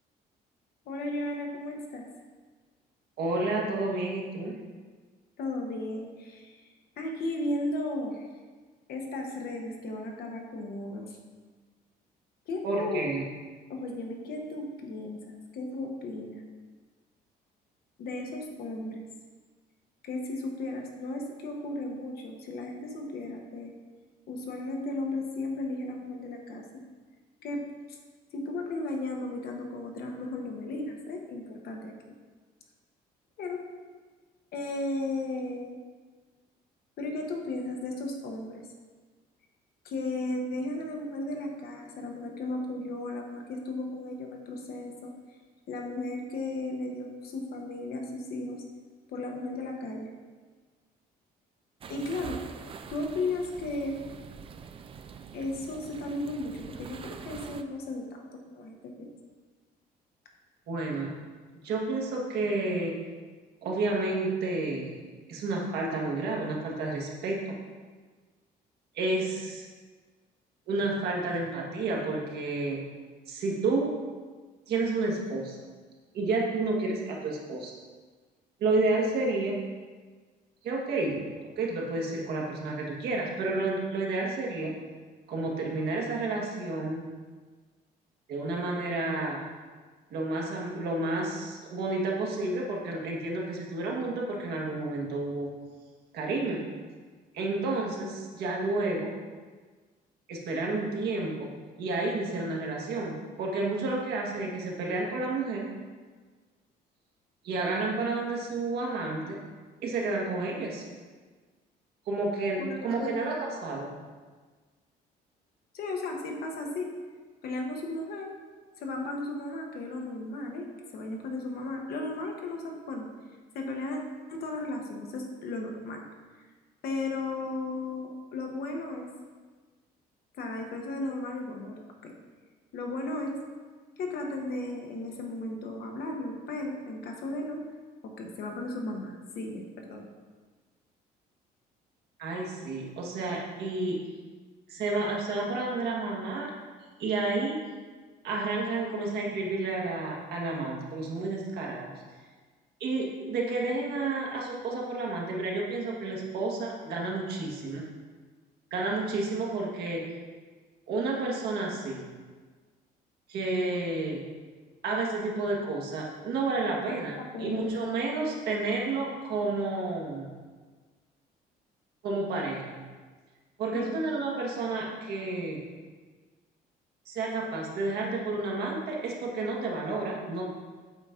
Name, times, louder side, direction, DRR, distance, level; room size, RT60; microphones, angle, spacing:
voice 1, 0.8-2.1 5.4-6.7 7.0-8.3 8.9-11.2 12.5-13.1 13.7-16.4 18.0-19.0 20.0-23.7 24.3-26.8 27.4-28.0 28.3-32.2 33.4-33.7 34.5-35.8 37.0-38.7 39.8-45.1 45.7-48.6 49.1-50.1 51.9-52.4 52.9-54.0 55.3-59.1 112.6-113.2 115.7-116.9 117.4-118.4 118.8-123.1 123.5-124.0 124.3-126.0 126.8-129.1 130.3-132.1 132.7-133.4 134.0-137.6 138.0-140.1 167.2-167.6 173.7-173.9, left 2 dB, 65° left, 2 dB, 1.2 m, -35 dB
voice 2, 3.2-4.6 12.6-13.2 60.7-61.1 61.6-63.0 63.6-64.9 65.3-67.6 68.9-69.7 70.7-72.8 73.3-73.9 74.7-75.6 76.1-77.7 78.6-79.6 80.6-81.2 81.6-84.7 85.3-87.1 88.3-89.5 90.1-95.5 96.1-96.7 97.3-99.1 100.3-101.5 101.8-105.7 107.4-109.4 109.8-110.9 112.1-113.9 142.2-144.0 144.7-146.5 147.0-147.6 148.2-151.9 152.8-157.9 158.7-160.1 160.9-162.1 163.3-164.2 164.8-170.3 172.0-172.8 173.6-175.7 177.0-180.4, right 2 dB, 70° right, -2 dB, 1.5 m, -30 dB
sound 1, 51.8-57.6, right 6 dB, 35° right, 0.4 m, -44 dB
7.9 x 4.2 x 3.8 m, 1.4 s
cardioid pair, 110°, 17 cm